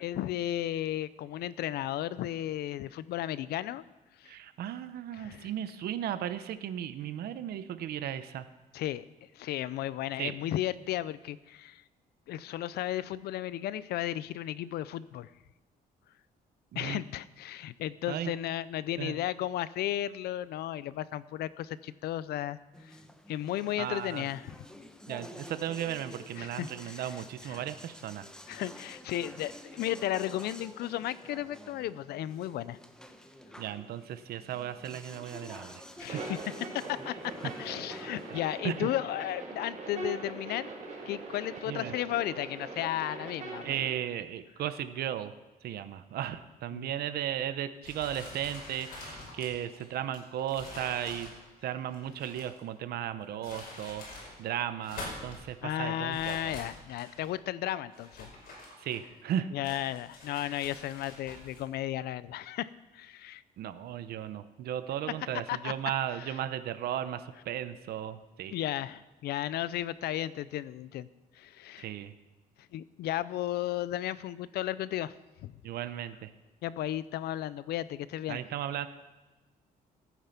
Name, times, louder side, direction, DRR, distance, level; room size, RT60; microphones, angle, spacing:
voice 1, 0.0-3.8 4.2-4.3 5.2-5.5 8.7-9.0 9.3-11.8 12.3-15.3 16.8-23.0 23.3-24.6 26.4-27.0 27.5-27.6 28.5-32.8 36.0-36.4 36.7-37.3 37.6-40.7 41.1-43.7 46.7-46.9 55.6-58.3 59.5-63.4 65.5-65.7 68.5-71.1 71.4-71.9 72.7-75.1 75.4-75.5 76.6-78.4, left 13 dB, 85° left, 17 dB, 0.5 m, -34 dB
voice 2, 4.2-8.5 10.2-10.4 16.7-17.0 18.1-18.3 19.0-19.2 23.8-24.3 25.1-28.3 33.6-35.8 38.3-38.9 41.7-41.9 43.6-45.3 45.6-51.3 51.6-56.6 58.8-59.5 63.6-68.6 71.8-72.1 75.6-76.3 78.3-78.9, right 10 dB, 75° right, 12 dB, 0.8 m, -36 dB
sound 1, 22.7-38.6, left 1 dB, 5° left, 1.0 m, -49 dB
sound 2, 36.1-43.9, right 3 dB, 50° right, 4.9 m, -42 dB
sound 3, 47.8-52.6 53.2-54.3 54.7-55.5 56.1-57.3 57.9-59.2 59.6-61.6, left 2 dB, 65° left, 5.7 m, -46 dB
14.0 x 9.4 x 5.8 m, 1.1 s
cardioid pair, 130°, 16 cm